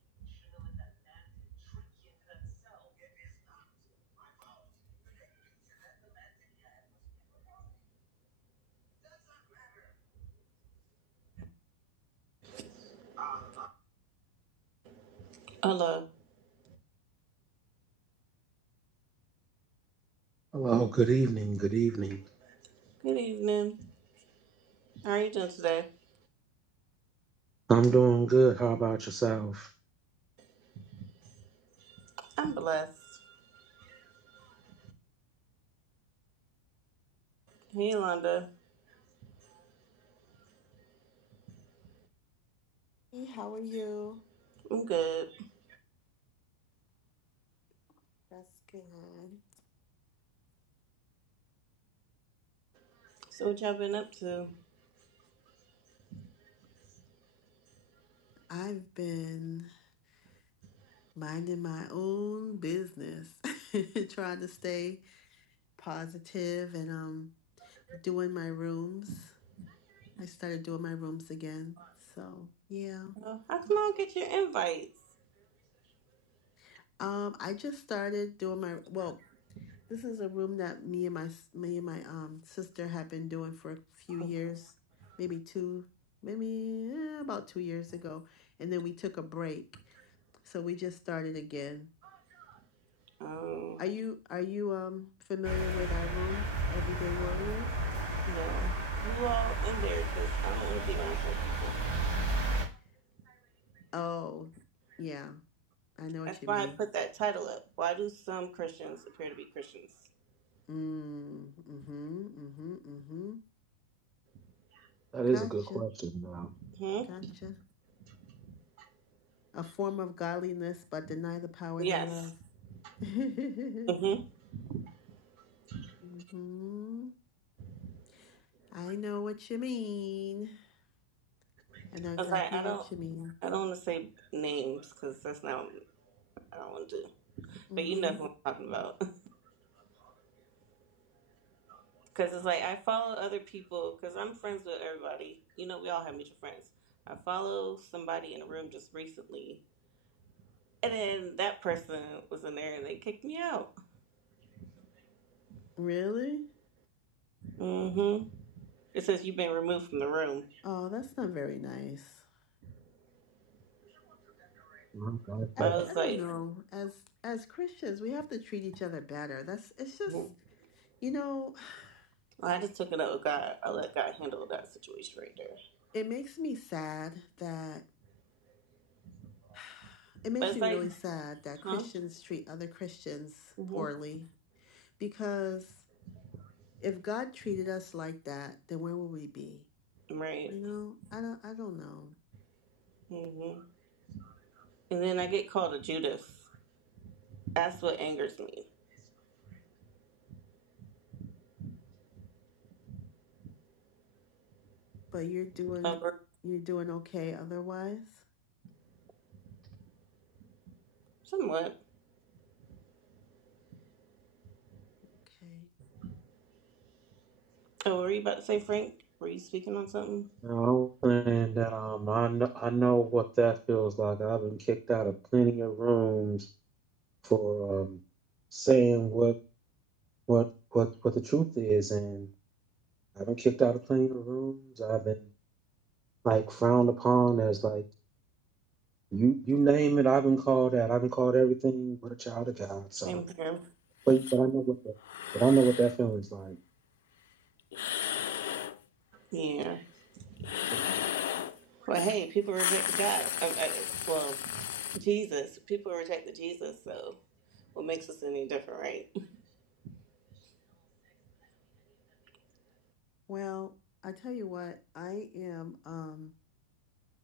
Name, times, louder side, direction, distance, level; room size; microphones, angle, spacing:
voice 1, 3.2-3.6 4.2-4.6 5.8-6.3 7.5-7.6 9.6-9.7 12.4-13.7 14.8-16.0 22.4-22.5 23.0-23.9 25.0-25.9 30.8-31.0 31.9-34.0 34.3-34.8 37.7-38.5 44.7-45.4 53.3-54.5 56.1-56.2 67.9-68.0 69.7-69.8 73.2-74.9 84.2-84.3 85.1-85.2 92.3-92.6 93.2-93.8 98.3-98.7 99.0-101.8 103.3-103.4 106.3-109.8 114.7-114.9 116.6-117.4 118.1-118.2 118.8-118.9 121.8-122.3 122.8-123.1 123.9-124.2 124.5-124.9 125.7-126.0 127.6-127.9 131.7-132.8 133.4-135.8 136.5-137.1 137.5-139.1 141.7-141.8 142.1-146.6 147.1-149.6 150.8-153.7 155.5-155.6 157.4-158.4 158.9-160.4 162.6-162.7 164.6-164.8 165.6-166.3 170.1-170.3 172.4-175.7 179.2-179.6 180.4-180.9 181.6-181.9 183.6-183.9 186.4-186.5 190.1-190.5 193.1-193.6 194.1-194.3 194.9-196.3 197.0-197.1 197.4-198.5 201.2-201.3 201.6-201.7 202.9-203.0 205.8-206.1 211.2-211.7 215.9-216.1 217.8-218.9 219.2-220.2 243.0-243.6 249.3-249.8 250.4-250.5 250.8-250.9 251.3-251.5 251.8-254.7 254.9-257.1 257.8-259.2, right 8 dB, 45° right, 0.9 m, -35 dB
voice 2, 20.5-22.2 27.7-29.7 115.1-116.5 164.9-165.7 220.4-226.5 227.2-228.0 228.5-229.3 230.3-230.5 230.7-232.3 233.2-235.2 236.2-237.8 239.1-243.1 244.1-244.9 245.3-246.6, right 5 dB, 20° right, 0.5 m, -27 dB
voice 3, 43.1-44.2 48.3-48.4 48.7-49.4 58.5-59.8 61.2-65.3 65.8-67.3 67.6-67.8 68.0-69.3 70.2-71.8 72.2-73.2 76.6-79.1 79.9-83.8 84.1-84.7 85.2-85.8 86.2-89.6 90.5-91.9 93.8-97.7 103.9-104.5 105.0-105.4 106.0-106.8 110.7-113.4 115.3-115.9 117.1-117.6 119.5-122.3 123.0-123.9 126.0-127.1 128.1-128.3 128.7-130.7 131.9-133.3 137.7-138.2 155.8-156.5 160.6-162.2 165.6-167.0 167.2-170.1 171.0-172.1 175.9-177.8 179.5-184.3 184.7-185.7 186.8-189.6 190.5-192.1 205.1-206.0 206.4-208.0 215.4-215.7 263.3-263.7 264.0-266.3, left 7 dB, 30° left, 0.7 m, -38 dB
sound 1, 95.4-102.6, right 2 dB, 65° right, 3.5 m, -32 dB
sound 2, 244.1-244.4 245.0-246.0 247.7-248.8 250.4-251.6 252.0-252.2 252.5-255.0, left 11 dB, 55° left, 0.3 m, -34 dB
8.3 x 6.1 x 2.3 m
figure-of-eight pair, 90°, 0 cm